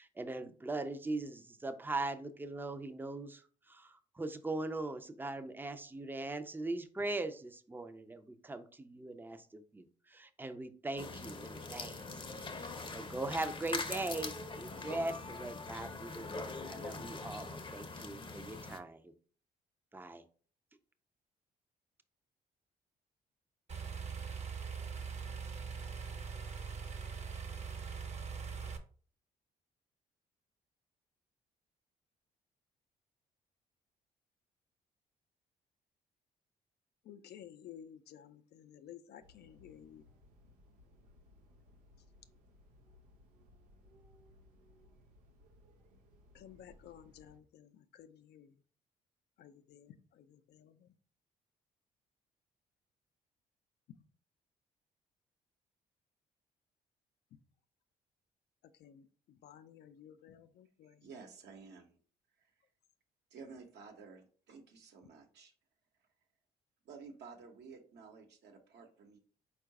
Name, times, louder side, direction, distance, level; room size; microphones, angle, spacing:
voice 1, 0.0-3.4 3.7-12.0 12.3-19.1 19.9-20.2, right 2 dB, 10° right, 0.5 m, -40 dB
sound 1, 11.0-18.8, left 3 dB, 25° left, 0.7 m, -43 dB
sound 2, 23.7-28.8, right 5 dB, 35° right, 0.9 m, -41 dB
voice 2, 37.0-40.1 46.3-48.6 49.4-50.9 58.7-61.1, left 10 dB, 60° left, 0.5 m, -55 dB
sound 3, 39.2-47.4, left 1 dB, 90° right, 0.6 m, -63 dB
voice 3, 60.8-62.0 62.4-62.5 63.3-65.5 66.8-69.2, right 5 dB, 65° right, 1.0 m, -53 dB
4.5 x 2.4 x 4.6 m
hypercardioid pair, 50°, 19 cm